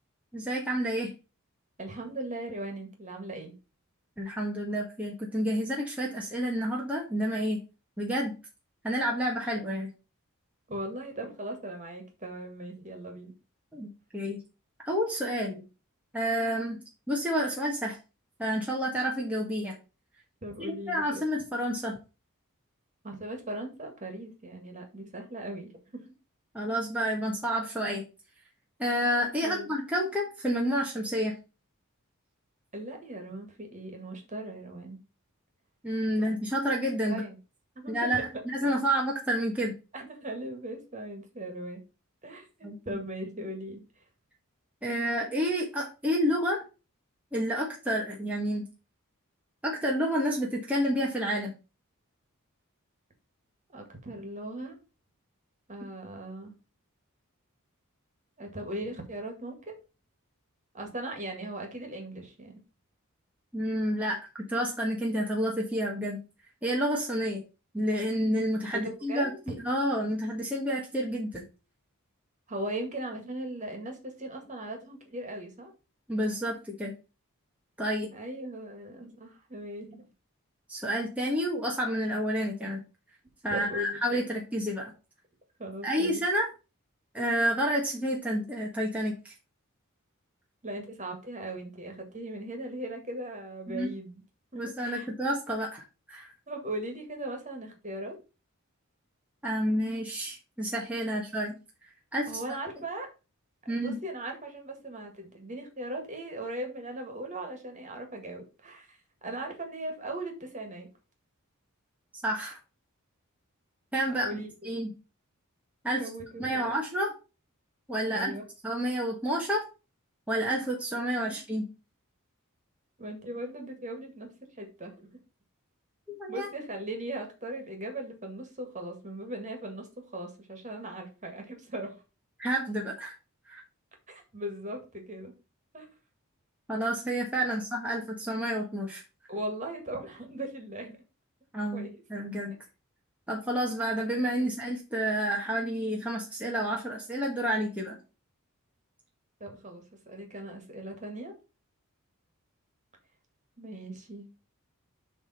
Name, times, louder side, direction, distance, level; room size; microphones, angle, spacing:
voice 1, 0.3-1.1 4.2-7.6 8.0-8.3 8.8-9.9 13.7-14.4 14.8-15.6 16.1-16.8 17.1-18.0 18.4-19.7 20.6-22.0 26.5-28.0 28.8-31.3 35.8-37.2 37.9-39.7 42.6-42.8 44.8-46.6 47.3-48.7 49.6-51.5 63.5-66.2 66.6-67.4 67.7-71.4 76.1-76.9 77.8-78.1 80.7-82.8 83.4-84.9 85.8-86.5 87.1-89.3 93.7-93.9 94.5-95.8 96.1-96.3 99.4-101.5 102.1-102.3 103.7-104.0 112.2-112.6 113.9-114.3 114.6-114.9 115.8-116.0 116.4-117.1 117.9-118.4 118.6-119.6 120.3-121.6 126.2-126.5 132.4-133.1 133.5-133.6 136.7-139.0 141.5-142.5 143.3-147.9, equal, 5° right, 1.3 m, -29 dB
voice 2, 1.8-3.5 10.7-13.3 20.4-21.2 23.0-26.0 29.4-29.7 32.7-35.0 36.2-36.3 37.1-37.4 37.8-38.7 39.9-41.8 42.2-43.8 53.7-54.8 55.7-56.6 58.4-59.8 60.7-62.6 68.7-69.4 72.5-75.7 78.1-80.1 83.5-84.0 85.6-86.2 90.6-94.2 94.5-95.1 96.5-98.2 102.3-103.1 103.8-110.9 114.1-114.5 116.0-116.8 118.1-118.4 123.0-124.3 124.6-125.2 126.3-129.9 130.1-132.0 134.1-135.3 135.7-135.9 137.4-137.6 139.3-141.0 141.7-142.0 144.4-144.5 149.4-151.3 153.6-154.3, right 1 dB, 35° right, 2.0 m, -39 dB
7.2 x 3.6 x 5.7 m
head